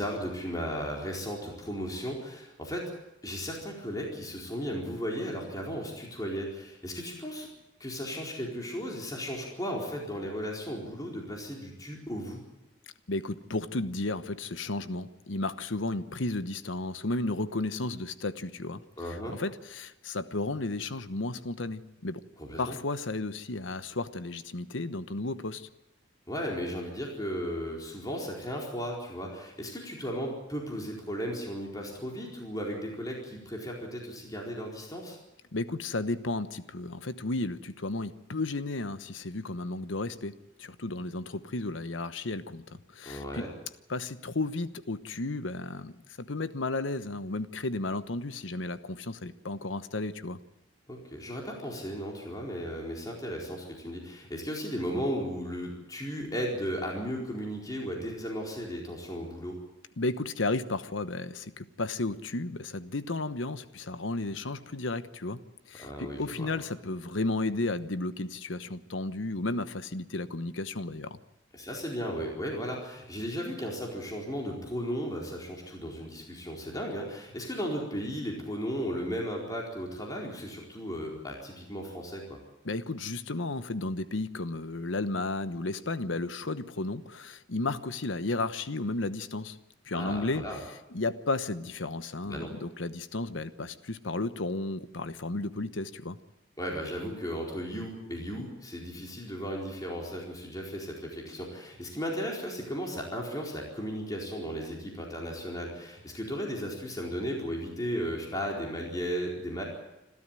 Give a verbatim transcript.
Depuis ma récente promotion, en fait, j'ai certains collègues qui se sont mis à me vouvoyer alors qu'avant on se tutoyait. Est-ce que tu penses que ça change quelque chose? Et ça change quoi en fait dans les relations au boulot de passer du tu au vous? Bah écoute, pour tout te dire, en fait, ce changement, il marque souvent une prise de distance ou même une reconnaissance de statut, tu vois. En Uhum, fait, ça peut rendre les échanges moins spontanés. Mais bon, complètement. parfois ça aide aussi à asseoir ta légitimité dans ton nouveau poste. Ouais, mais j'ai envie de dire que souvent ça crée un froid, tu vois. Est-ce que le tutoiement peut poser problème si on y passe trop vite ou avec des collègues qui préfèrent peut-être aussi garder leur distance? Bah écoute, ça dépend un petit peu. En fait, oui, le tutoiement, il peut gêner hein, si c'est vu comme un manque de respect, surtout dans les entreprises où la hiérarchie, elle compte. Hein. Puis, Ouais. passer trop vite au tu, ben, ça peut mettre mal à l'aise hein, ou même créer des malentendus si jamais la confiance, elle n'est pas encore installée, tu vois. Ok, j'aurais pas pensé, non, tu vois, mais, euh, mais c'est intéressant ce que tu me dis. Est-ce qu'il y a aussi des moments où le tu aide à mieux communiquer ou à désamorcer des tensions au boulot? Bah écoute, ce qui arrive parfois, ben, c'est que passer au tu, ben, ça détend l'ambiance, puis ça rend les échanges plus directs, tu vois. Ah Et oui, au je final, vois. ça peut vraiment aider à débloquer une situation tendue ou même à faciliter la communication d'ailleurs. Ça, c'est bien, oui, ouais, voilà. J'ai déjà vu qu'un simple changement de pronom, bah, ça change tout dans une discussion. C'est dingue, hein. Est-ce que dans d'autres pays, les pronoms ont le même impact au travail ou c'est surtout euh, atypiquement français, quoi? Bah écoute, justement, en fait, dans des pays comme euh, l'Allemagne ou l'Espagne, bah, le choix du pronom, il marque aussi la hiérarchie ou même la distance. Puis en Ah, anglais, voilà. il n'y a pas cette différence, hein. Ah non. Donc la distance, bah, elle passe plus par le ton ou par les formules de politesse, tu vois. Ouais, bah, j'avoue qu'entre you et you, c'est difficile de voir une différence. Ça, je me suis déjà fait cette réflexion. Et ce qui m'intéresse, tu vois, c'est comment ça influence la communication dans les équipes internationales. Est-ce que tu aurais des astuces à me donner pour éviter, euh, je sais pas, des, malie- des, mal-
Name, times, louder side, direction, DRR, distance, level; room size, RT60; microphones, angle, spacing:
voice 1, 0.0-2.9 3.2-7.5 7.8-12.4 19.0-19.4 22.4-22.8 26.3-35.2 43.1-43.5 50.9-59.6 65.8-66.5 71.5-82.4 89.9-90.6 92.3-92.5 96.6-109.6, equal, 20° left, -1 dB, 4.4 m, -35 dB
voice 2, 13.1-18.8 19.3-22.2 22.6-25.7 35.5-43.4 43.9-50.4 60.0-65.4 65.7-71.2 82.6-89.6 89.9-90.5 90.9-96.2, left 2 dB, 80° left, 13 dB, 1.1 m, -33 dB
26.5 x 13.5 x 9.1 m, 0.97 s
head